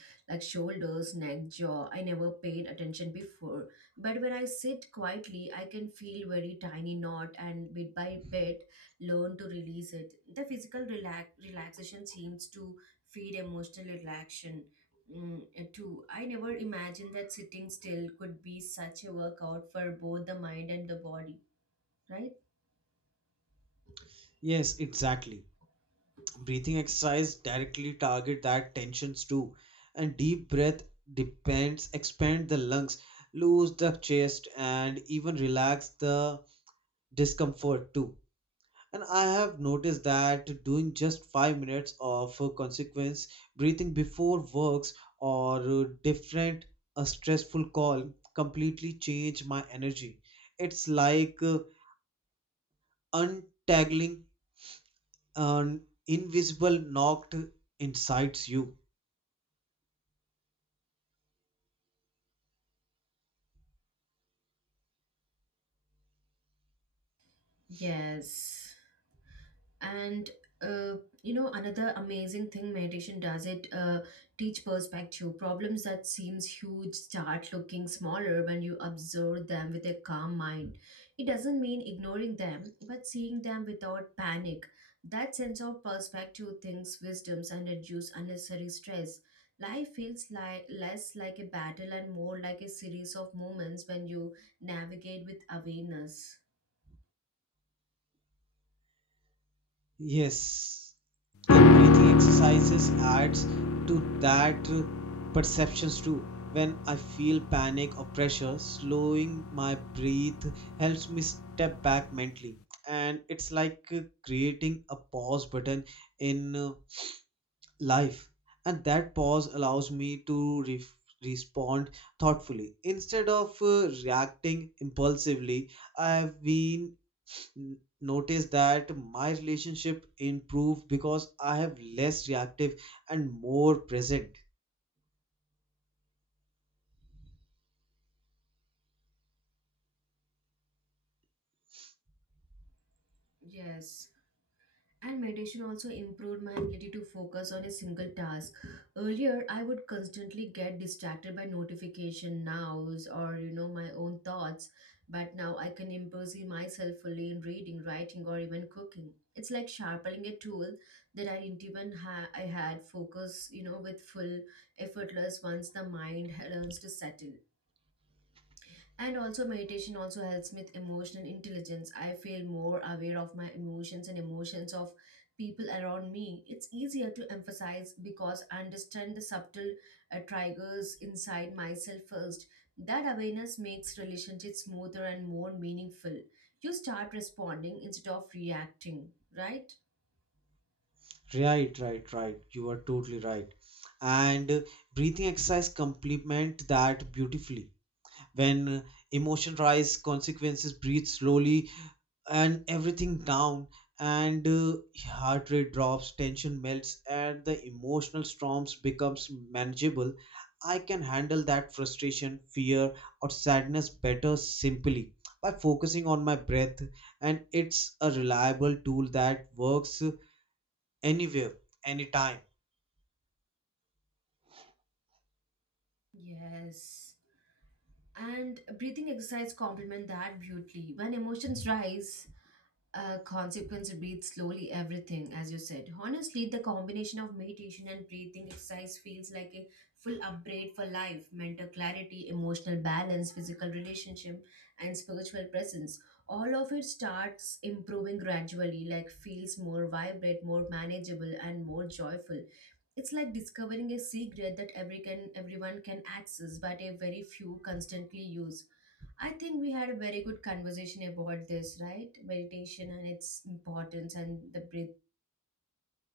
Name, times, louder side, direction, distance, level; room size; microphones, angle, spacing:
voice 1, 0.0-12.7 13.1-14.6 15.1-21.4 22.1-22.3 26.2-26.3 67.7-68.8 69.8-70.3 70.6-89.2 89.6-96.4 143.4-144.1 145.0-167.4 168.6-186.2 186.6-189.6 226.1-227.1 228.1-232.2 232.9-252.7 253.0-258.6 259.2-265.0, right 1 dB, 80° right, 1.9 m, -38 dB
voice 2, 24.4-25.4 26.4-29.5 29.9-30.7 31.1-36.4 37.1-38.1 38.9-46.6 47.0-50.1 50.6-51.6 53.1-53.4 53.7-54.2 54.6-54.8 55.3-55.8 56.1-57.5 57.8-58.7 100.0-100.9 101.5-103.6 103.9-104.8 105.3-106.2 106.5-112.6 112.8-114.8 115.1-117.2 117.8-118.2 118.6-120.9 121.2-126.9 127.3-127.8 128.0-134.3 141.7-141.9 191.3-193.4 193.8-197.6 198.1-198.8 199.1-201.9 202.3-203.7 204.0-215.0 215.4-220.1 221.0-221.5 221.8-222.4 224.5-224.6, right 3 dB, 25° right, 0.8 m, -30 dB
sound 1, 101.5-110.9 111.2-111.3, left 3 dB, 70° left, 0.6 m, -24 dB
11.0 x 4.4 x 2.7 m
head